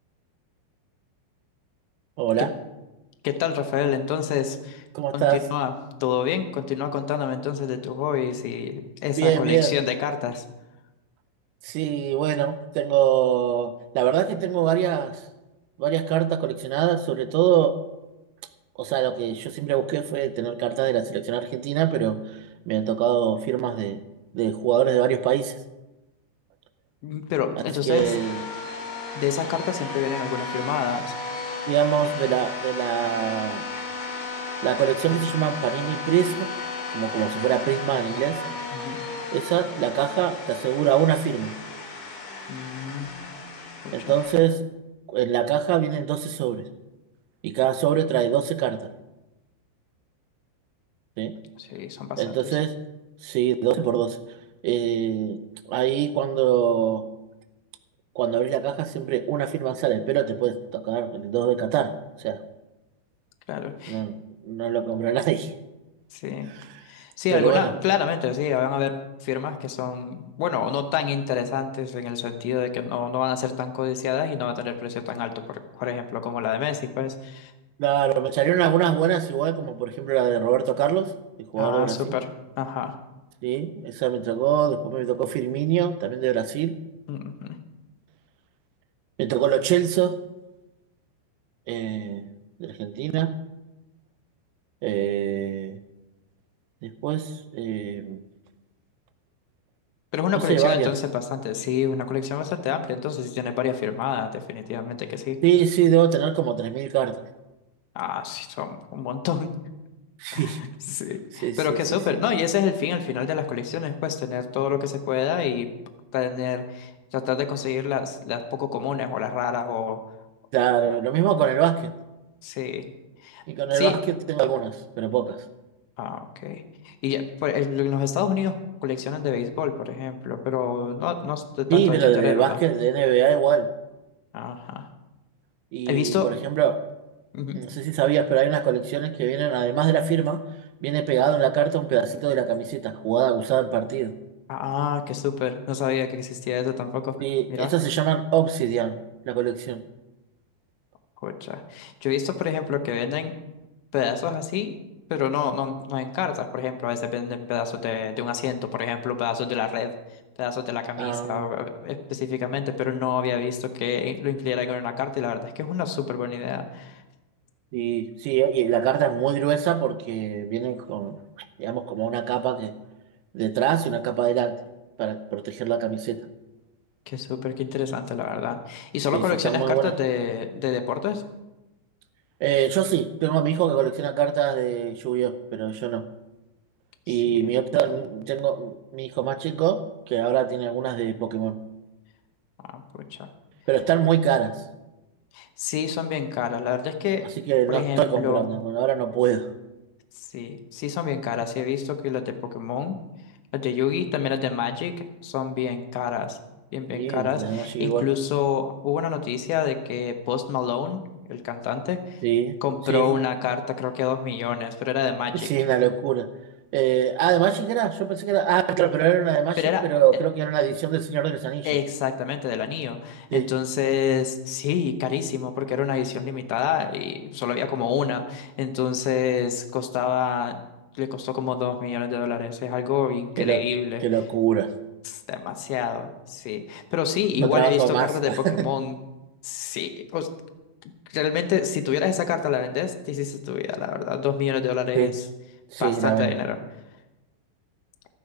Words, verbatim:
Hola, ¿Qué, qué tal, Rafael? Entonces, ¿cómo estás? continúa, ¿todo bien? Continúa contándome entonces de tus hobbies y esa Bien, colección bien. de cartas. Sí, bueno, tengo, la verdad que tengo varias, varias cartas coleccionadas, sobre todo, o sea, lo que yo siempre busqué fue tener cartas de la selección argentina, pero me han tocado firmas de, de jugadores de varios países. Mm, Pero, Así entonces, que, de esas cartas siempre vienen algunas firmadas. digamos, de la, de la, la colección que se llama Panini Prism, como, como si fuera Prisma en inglés, Ujú. esa, la caja te asegura una firma. Mm, pucha. Entonces, en la caja vienen doce sobres y cada sobre trae doce cartas, ¿sí? Sí, son bastantes. Entonces, sí, doce por doce. Eh, ahí cuando, cuando abrís la caja siempre una firma sale, pero te puedes tocar el dos de Qatar, o sea, Claro. no, no lo compró nadie. Sí. Sí, Pero algunas, bueno, claramente sí, van a haber firmas que son, bueno, no tan interesantes en el sentido de que no, no van a ser tan codiciadas y no van a tener precio tan alto, por, por ejemplo, como la de Messi, pues. claro, me salieron algunas buenas igual, como por ejemplo la de Roberto Carlos, el jugador de Ah, súper. Brasil. Ajá. Sí, esa me tocó, después me tocó Firmino, también de Brasil. Ujú. Me tocó Lo Celso, eh, de Argentina. Eh, después, eh, Pero es una no sé, colección varias. entonces bastante, sí, una colección bastante amplia, entonces si tienes varias firmadas, definitivamente que sí. Sí, sí, debo tener como tres mil cartas. Ah, sí, son un montón. Sí, Sí, pero sí, qué sí, súper, ¿no? Y sí. ese es el fin, al final de las colecciones, pues tener todo lo que se pueda y tener, tratar de conseguir las, las poco comunes o las raras o... Claro, lo mismo con el básquet. Sí, Y con el básquet sí. tengo algunas, pero pocas. Ah, ok. Y ya, por- en los Estados Unidos coleccionan de béisbol, por ejemplo, pero no, no es de Sí, tanto de tu pero interés, del básquet ¿verdad? de N B A igual. Ajá. He Y, por visto... ejemplo, no Ujú. sé si sabías, pero hay unas colecciones que vienen, además de la firma, viene pegado en la carta un pedacito de la camiseta, jugada, usada en partido. Ah, qué súper. No sabía que existía eso tampoco. Y esas se Mira. llaman Obsidian, la colección. Escucha. Yo he visto, por ejemplo, que venden pedazos así, pero no, no, no en cartas. Por ejemplo, a veces venden pedazos de, de un asiento, por ejemplo, pedazos de la red, pedazos de la camisa Ah, o- específicamente, pero no había visto que lo incluyeran en una carta y la verdad es que es una súper buena idea. y sí, y la carta es muy gruesa porque viene con, digamos, como una capa que, detrás y una capa delante para proteger la camiseta. Qué súper, qué interesante, la verdad. ¿Y solo Sí, sí, están coleccionas muy cartas buenas. de, de deportes? Eh, yo sí, tengo a mi hijo que colecciona cartas de Yu-Gi-Oh, pero yo no. Y mi Sí. otro, tengo mi hijo más chico que ahora tiene algunas de Pokémon, Ah, pucha. pero están muy caras, Sí, son bien caras. La verdad es así que, que por no estoy comprando, ejemplo, bueno, ahora no puedo. sí, sí son bien caras. Sí he visto que las de Pokémon, las de Yugi, también las de Magic son bien caras. Bien, bien Sí, caras. la Magic igual. Incluso hubo una noticia de que Post Malone, el cantante, Sí, compró una sí. carta, creo que a dos millones, pero era de Sí, Magic. una locura. Eh, ah, de Magic era, yo pensé que era. Ah, claro, pero era una de Pero Magic, era, pero creo que era una edición del Señor de los Anillos. exactamente, del anillo. Sí, Entonces, sí, carísimo, porque era una edición limitada y solo había como una. Entonces, costaba, le costó como dos millones de dólares. Es algo qué, lo- qué increíble. locura. Es demasiado, sí. Pero sí, No igual he trabajo visto cartas más. de Pokémon. Sí, pues, realmente, si tuvieras esa carta, la vendes, te hiciste tu vida, la verdad. Dos millones de dólares es Sí, sí, bastante dinero. también.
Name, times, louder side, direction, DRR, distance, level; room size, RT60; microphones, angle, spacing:
voice 1, 2.2-2.5 5.0-5.4 9.2-9.7 11.6-15.2 15.8-17.8 18.8-22.4 22.7-24.0 24.3-25.6 27.9-28.4 31.7-33.6 34.6-36.5 36.9-38.4 39.3-41.5 43.9-44.6 45.1-46.7 47.4-48.9 51.2-51.3 52.2-52.7 53.2-54.2 54.6-55.4 55.7-57.0 58.2-61.9 62.2-62.4 63.9-64.2 64.4-65.5 66.5-66.8 67.3-67.7 77.8-81.1 81.4-82.1 83.4-86.7 89.2-90.2 91.7-92.3 92.6-93.3 94.8-95.8 96.8-98.2 100.3-100.9 105.4-107.2 110.2-110.6 111.4-111.6 112.1-112.2 120.5-121.9 123.5-125.4 131.7-133.7 135.7-136.8 137.5-140.4 140.8-144.1 147.2-149.0 149.3-149.8 161.0-161.5 167.7-171.2 171.6-172.7 173.3-174.6 175.0-176.2 179.1-179.9 182.4-186.0 187.1-191.6 193.7-194.6 197.5-199.5 206.9-208.1 212.2-212.6 212.9-213.2 215.3-216.3 216.7-221.7 223.3-223.5 233.4-233.6 234.0-234.7 237.4-238.7 245.0-245.1 245.7-246.4, right 11 dB, 85° right, 12 dB, 3.4 m, -23 dB
voice 2, 3.2-4.8 5.1-5.7 6.0-10.4 27.0-28.1 29.2-31.1 38.7-39.0 42.5-43.1 43.8-44.1 51.6-52.6 63.5-64.0 66.1-66.5 66.9-68.9 69.2-77.5 81.6-82.3 82.6-82.9 87.1-87.6 100.1-105.4 108.0-109.5 110.3-115.7 116.1-120.0 122.4-122.8 123.2-123.4 123.7-124.0 126.0-128.5 128.8-132.6 134.3-134.9 135.9-136.3 137.3-137.6 144.5-147.2 147.5-147.7 151.2-153.4 153.9-154.8 155.1-159.9 160.4-167.0 177.1-181.2 187.1-187.2 187.4-187.5 192.7-193.3 195.3-197.3 197.7-198.4 200.3-203.0 203.5-206.4 206.7-211.0 211.3-212.2 212.6-215.5 219.6-219.8 221.6-230.6 231.0-234.0 235.1-239.0 239.4-240.3 241.1-245.2 245.8-246.6, left 9 dB, 75° left, 7 dB, 2.8 m, -27 dB
sound 1, 28.0-44.3, left 4 dB, 55° left, 4.2 m, -34 dB
14.0 x 12.5 x 4.9 m, 1.0 s
omnidirectional pair, 5.9 m